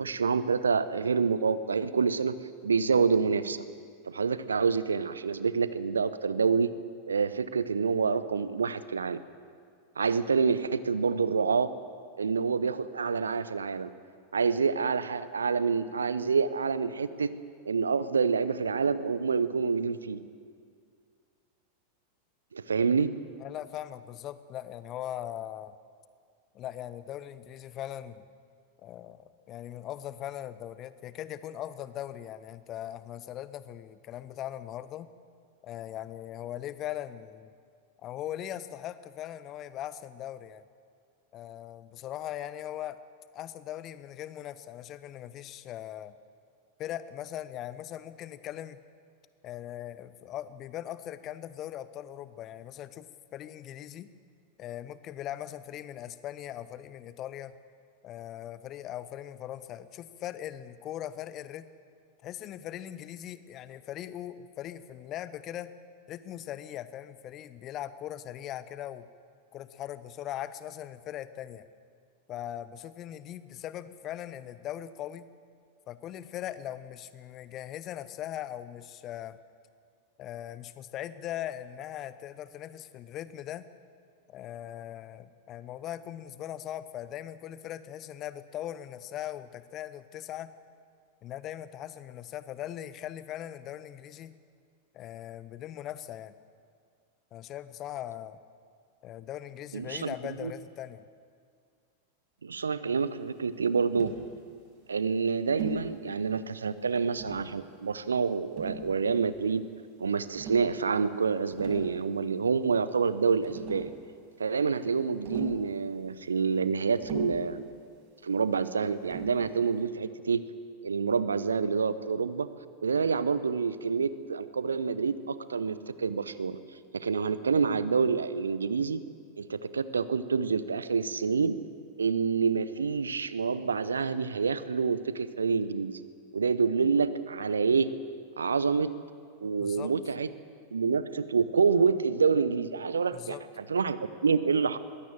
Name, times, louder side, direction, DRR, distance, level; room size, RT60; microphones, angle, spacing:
voice 1, 0.0-2.3 2.6-3.6 4.1-6.7 7.1-9.2 10.0-11.7 12.2-13.9 14.3-17.3 17.6-20.2 22.5-23.1 99.7-100.1 100.4-100.5 102.4-104.1 104.9-109.6 110.0-113.9 114.4-117.6 118.2-120.5 120.8-122.5 122.8-126.6 126.9-129.0 129.4-131.6 132.0-136.0 136.3-137.9 138.4-138.9 139.4-140.3 140.7-144.0 144.2-144.8, right 5 dB, 75° right, 15 dB, 0.7 m, -27 dB
voice 2, 23.4-25.7 26.5-28.3 28.8-35.1 35.6-37.5 38.0-40.6 41.3-43.0 43.3-46.2 46.8-48.8 49.4-54.1 54.6-57.5 58.0-61.7 62.2-65.7 66.1-69.1 69.5-71.7 72.3-75.3 75.9-79.4 80.2-83.7 84.3-90.5 91.2-94.3 94.9-96.3 97.3-98.4 99.0-101.1 139.6-139.9 143.1-143.4, left 12 dB, 35° left, 15 dB, 0.9 m, -40 dB
Tap, 103.9-104.3 105.6-105.9 107.0-107.5 108.6-109.3 110.3-110.7 111.4-111.9 113.1-113.2 113.4-114.0 115.3-115.7 117.0-117.5 119.1-119.4, right 2 dB, 40° right, 6.1 m, -38 dB
21.5 x 16.5 x 7.6 m, 2.2 s
figure-of-eight pair, 90°, 0 cm